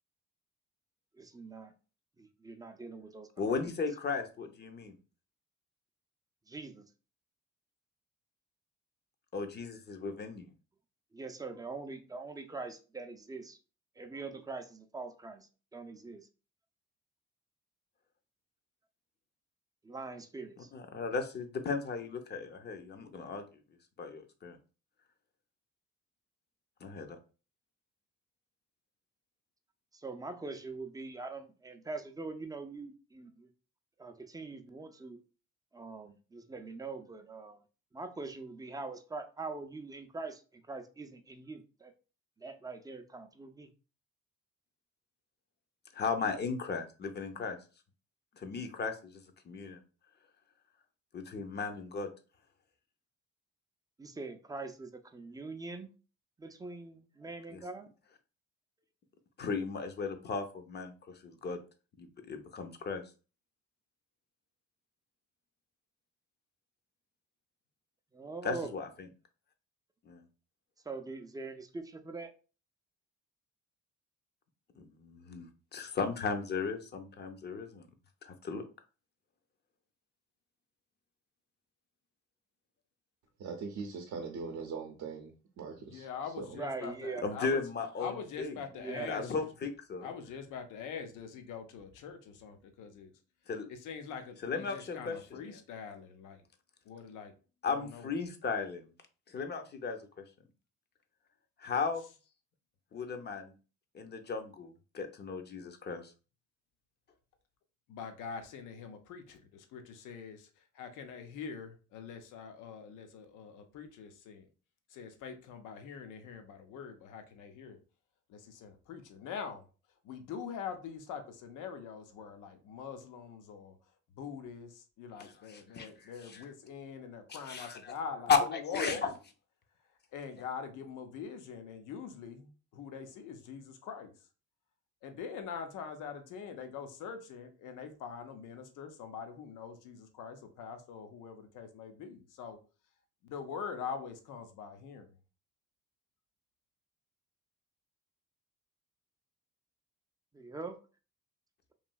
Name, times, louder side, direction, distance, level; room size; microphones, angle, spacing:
voice 1, 1.2-1.7 2.2-3.7 6.5-6.9 11.1-13.6 14.0-16.3 19.8-20.7 29.9-33.5 34.0-35.2 35.7-37.6 37.9-41.9 42.4-43.7 54.0-55.9 56.4-57.9 68.1-68.7 70.9-72.3 86.5-87.2 88.8-89.1 150.3-150.8, right 3 dB, 15° right, 0.4 m, -43 dB
voice 2, 3.4-5.0 9.3-10.5 20.7-23.5 24.0-24.6 26.8-27.2 45.9-47.6 48.4-49.8 51.1-52.1 57.5-57.6 59.4-60.9 61.2-61.6 62.0-63.0 68.4-68.9 70.1-70.2 74.8-77.9 78.2-78.6 87.2-88.6 89.0-90.1 93.5-93.7 94.4-95.6 97.6-98.8 99.3-100.0 101.6-102.0 102.9-103.5 103.9-106.0 125.2-126.5 127.3-127.9 128.3-129.1, left 5 dB, 35° left, 0.5 m, -36 dB
voice 3, 83.4-85.3 85.6-86.1 86.4-86.6, right 5 dB, 60° right, 0.6 m, -41 dB
voice 4, 85.8-87.6 88.0-89.5 90.0-93.1 93.7-96.4 96.9-97.3 97.7-98.1 107.9-110.5 110.7-114.5 114.9-117.8 118.3-119.6 120.0-123.8 124.2-129.0 130.1-134.1 135.0-142.6 143.2-145.2, left 6 dB, 85° left, 0.6 m, -44 dB
3.1 x 2.6 x 2.2 m
cardioid pair, 90°, 30 cm